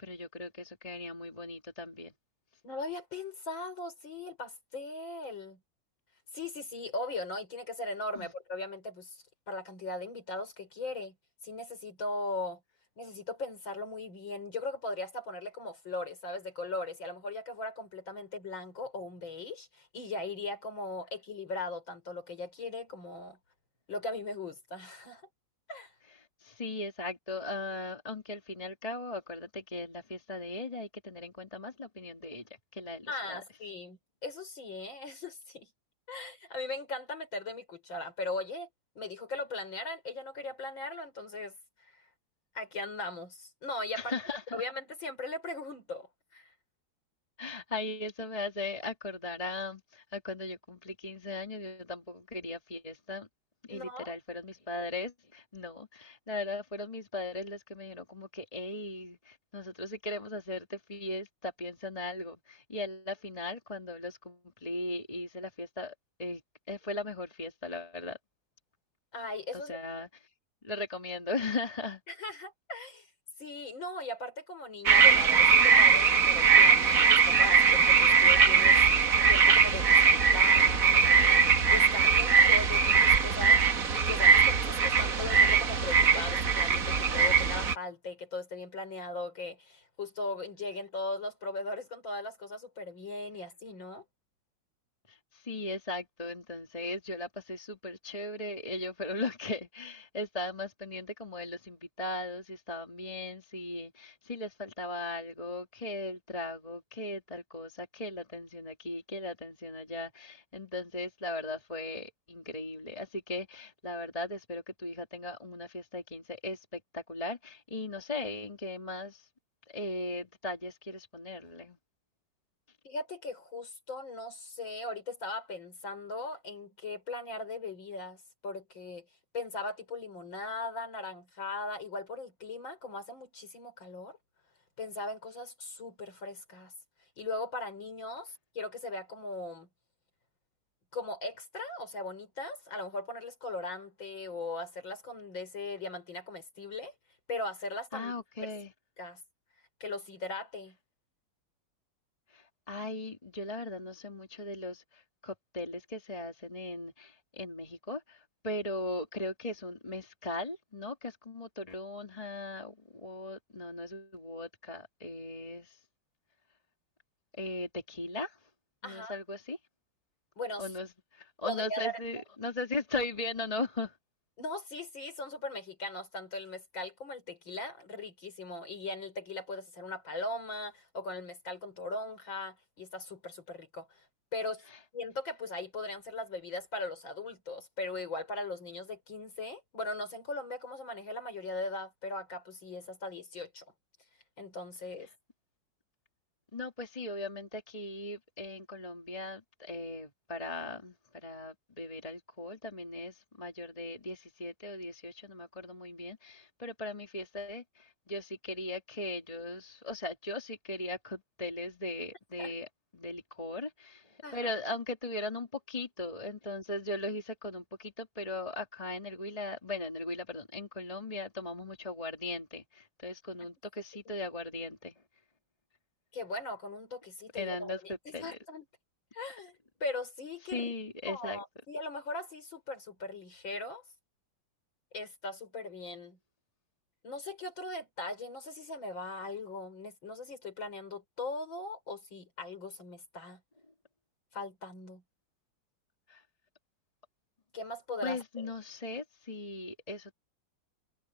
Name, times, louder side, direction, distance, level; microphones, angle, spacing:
voice 1, 0.0-2.1 8.1-8.3 26.1-32.4 32.7-33.4 43.9-44.7 47.4-53.3 53.7-66.4 66.7-68.2 69.5-70.1 70.6-72.0 95.1-119.3 119.7-121.8 147.9-148.7 152.3-165.8 167.4-168.4 168.8-169.6 170.6-173.9 184.7-184.8 195.0-195.1 196.5-212.7 212.9-224.9 227.3-228.4 230.4-231.4 246.1-246.2 248.0-250.1, left 2 dB, 20° left, 2.4 m, -38 dB
voice 2, 2.6-5.6 6.3-11.1 11.4-12.6 13.0-23.4 23.9-25.2 25.7-25.9 33.1-35.7 36.1-38.7 39.0-41.5 41.8-42.0 42.5-44.1 44.5-46.5 53.7-54.1 69.1-69.8 72.1-73.1 73.4-78.8 79.2-83.6 83.9-94.0 122.8-128.2 128.4-129.1 129.3-134.2 134.8-136.7 137.2-139.7 140.9-146.9 147.3-148.1 148.4-148.5 149.0-149.2 149.8-150.8 168.8-169.2 170.4-170.7 171.4-172.0 174.4-184.0 184.3-184.6 184.9-193.6 194.4-195.1 212.4-212.5 214.2-214.5 224.1-224.2 226.1-228.6 229.1-230.7 231.1-233.8 234.9-236.2 237.0-243.4 244.3-245.0 247.5-248.2, left 2 dB, 85° left, 6.2 m, -39 dB
lizzie frogs long, 74.9-87.8, right 5 dB, 50° right, 1.8 m, -21 dB
omnidirectional pair, 2.1 m